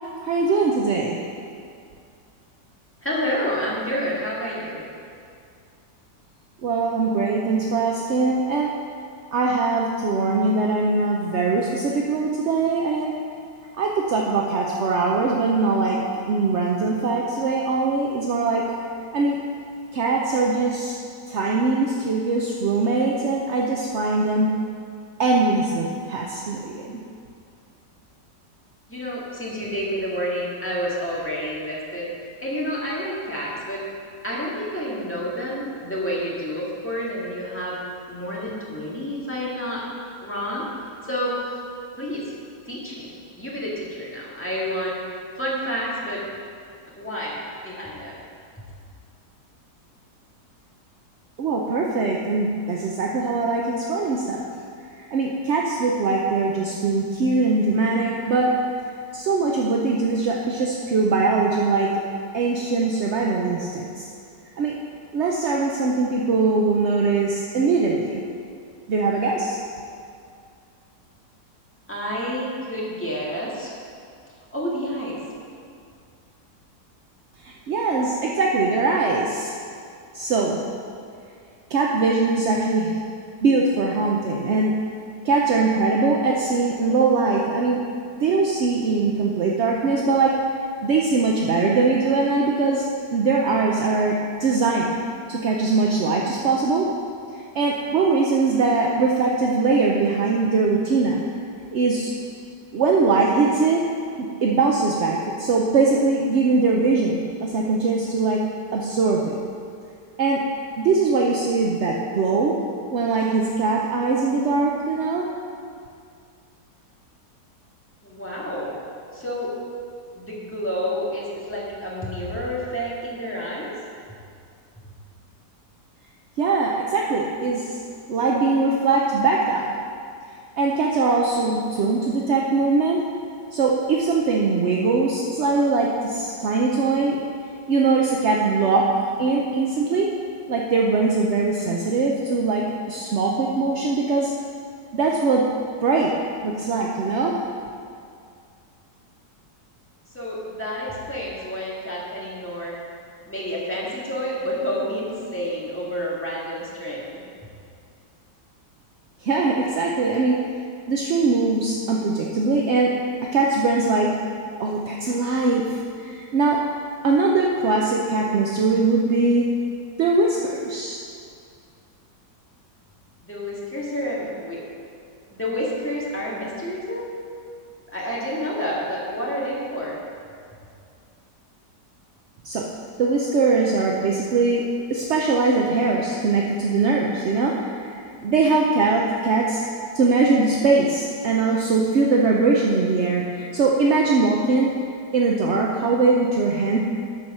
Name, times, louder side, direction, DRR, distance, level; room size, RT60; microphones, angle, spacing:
voice 1, 0.2-1.2 6.6-8.7 9.3-13.1 13.8-16.0 16.3-18.6 19.1-19.4 19.9-21.0 21.3-24.5 25.2-27.0 51.4-54.5 55.0-58.5 59.1-61.9 62.3-64.1 64.6-64.7 65.1-68.2 68.9-69.6 77.4-79.5 80.1-80.6 81.7-82.9 83.4-84.8 85.2-87.8 88.2-90.4 90.8-94.9 95.3-96.9 97.5-101.2 101.7-102.1 102.7-103.8 104.2-108.4 108.7-109.3 110.2-110.4 110.8-112.6 112.9-115.3 126.4-127.7 128.1-129.7 130.6-133.0 133.5-137.2 137.7-138.9 139.2-140.1 140.5-144.3 144.9-145.5 145.8-146.1 146.4-147.4 159.2-160.4 160.9-162.9 163.3-164.1 164.6-166.6 167.0-169.5 170.0-171.0 182.4-182.6 183.0-184.6 184.9-188.0 188.2-189.6 189.9-194.7 195.1-196.8, right 3 dB, 60° right, -1 dB, 0.7 m, -21 dB
voice 2, 3.0-4.8 28.9-32.1 32.4-33.8 34.2-37.8 38.1-39.8 40.2-40.6 41.0-41.3 41.9-42.2 42.7-45.0 45.4-46.2 46.9-48.2 71.9-73.7 74.5-75.2 118.0-118.8 119.1-119.5 120.1-123.7 124.8-124.9 150.1-152.8 153.3-157.2 173.2-174.6 175.3-177.1 177.9-180.0, equal, 5° left, -6 dB, 1.7 m, -29 dB
13.0 x 4.5 x 5.4 m, 2.3 s
omnidirectional pair, 1.8 m